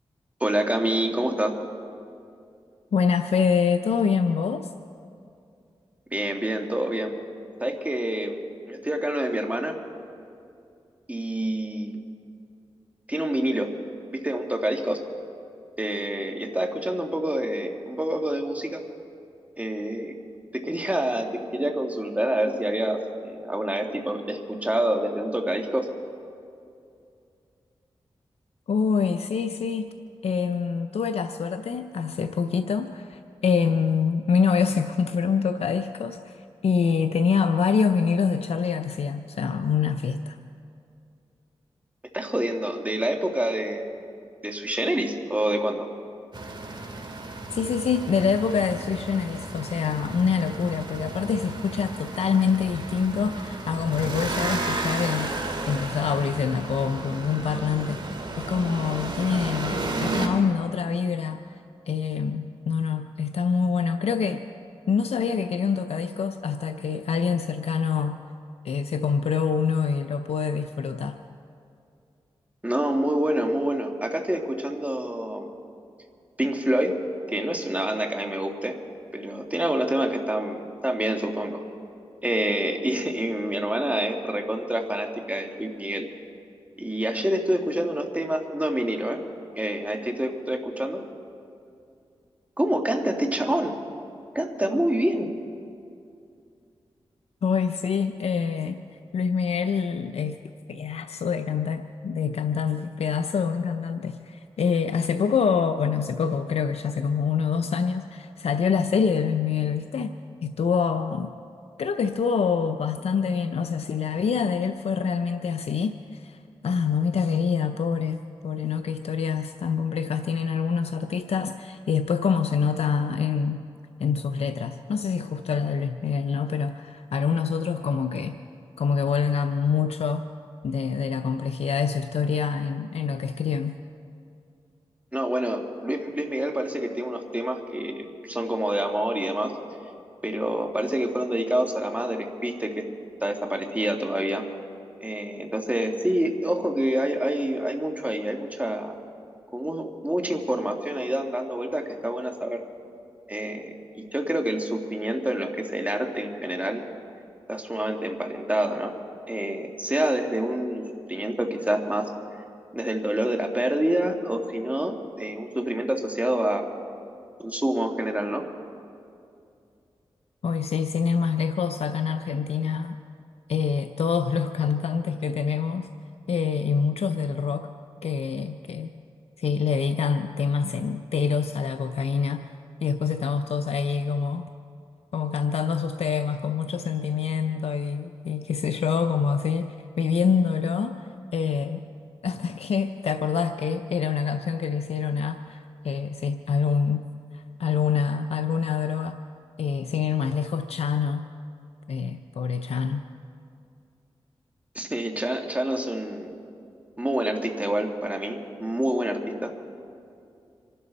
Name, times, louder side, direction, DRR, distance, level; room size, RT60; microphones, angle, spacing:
voice 1, 0.4-1.5 6.1-7.1 7.6-9.8 11.1-12.0 13.1-13.8 14.2-15.0 15.8-18.8 19.6-20.1 20.5-25.9 42.1-43.9 44.4-45.9 72.6-75.5 76.4-77.0 77.3-78.8 79.1-81.6 82.2-86.1 86.8-89.2 89.5-91.0 92.6-93.7 94.3-95.3 135.1-139.5 140.2-142.8 143.2-144.4 145.0-148.9 149.5-152.6 153.3-156.8 157.5-158.9 159.3-162.1 162.7-166.6 167.4-168.4 204.8-206.3 207.0-209.5, right 1 dB, 15° right, 2 dB, 2.3 m, -27 dB
voice 2, 2.9-4.7 28.7-29.9 30.2-40.4 47.5-55.3 55.7-58.0 58.4-61.5 61.9-64.4 64.9-68.2 68.6-71.2 97.4-98.8 99.1-100.4 100.7-110.1 110.4-111.3 111.8-116.4 116.6-123.6 124.0-128.4 128.8-130.2 130.6-133.8 170.4-173.0 173.5-175.9 176.3-177.7 178.0-178.9 179.4-182.4 182.8-184.5 185.1-191.8 192.2-197.1 197.3-199.2 199.6-201.3 201.9-203.0, left 6 dB, 75° left, 9 dB, 0.6 m, -26 dB
sound 1, 46.3-60.3, right 2 dB, 50° right, 2.4 m, -33 dB
27.0 x 12.0 x 4.1 m, 2.5 s
cardioid pair, 40°, 10 cm